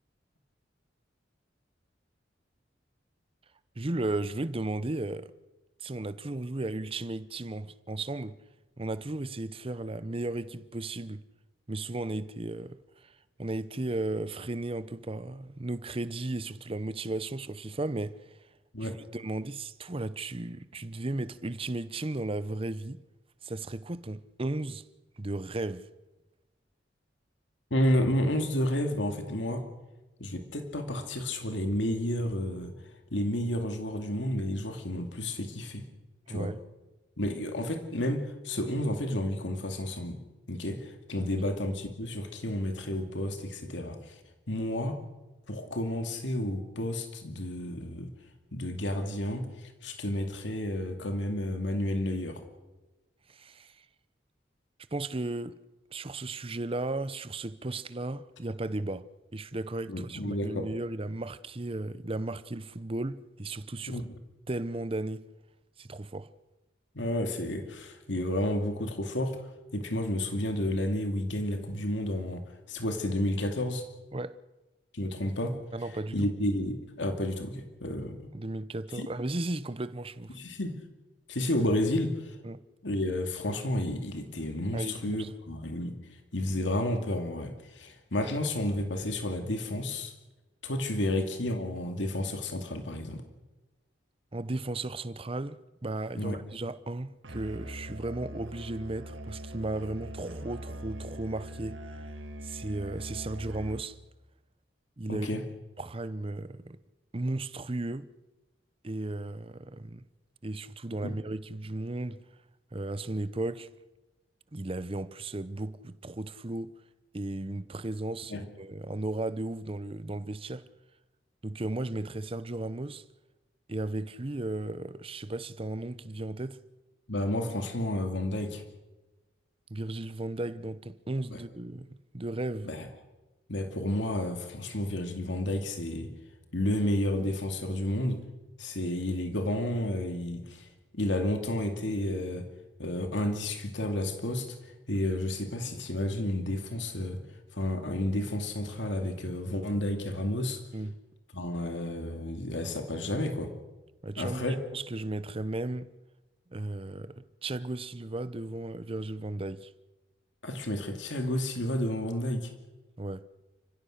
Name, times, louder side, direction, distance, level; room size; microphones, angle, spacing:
voice 1, 3.8-5.3 5.8-8.4 8.8-11.3 11.7-18.4 18.8-23.0 23.4-24.8 25.2-25.9 36.3-36.6 41.2-41.3 53.3-53.8 54.9-55.6 55.9-64.0 64.5-65.3 65.8-66.3 74.1-74.4 75.7-76.3 78.3-80.4 82.4-82.6 84.7-85.3 94.3-102.0 102.4-104.0 105.0-105.4 105.8-106.8 107.1-108.1 108.8-110.1 110.4-112.2 112.7-113.7 114.5-116.7 117.1-120.7 121.4-123.0 123.7-126.6 129.7-132.7 150.7-151.0 154.0-155.9 156.5-159.7 163.0-163.3, right 2 dB, 30° right, 0.8 m, -35 dB
voice 2, 27.7-29.6 30.2-32.7 33.1-35.8 36.3-36.5 37.2-40.2 40.5-44.2 44.5-45.0 45.5-48.1 48.5-52.4 59.9-60.7 63.9-64.1 66.9-73.9 74.9-75.6 76.1-78.2 78.9-79.1 80.3-80.8 81.3-82.4 82.8-86.0 86.3-90.1 90.6-93.2 96.2-96.4 105.1-105.4 111.0-111.2 118.3-118.4 127.1-128.6 131.3-131.4 132.6-132.9 133.5-136.1 136.5-138.2 138.6-140.7 140.9-142.5 142.8-147.2 147.5-150.6 151.3-153.6 154.2-154.6 160.4-162.5, left 1 dB, 75° left, 2.4 m, -31 dB
Musical instrument, 97.2-104.0, right 1 dB, 85° right, 2.0 m, -42 dB
29.5 x 16.0 x 6.5 m
head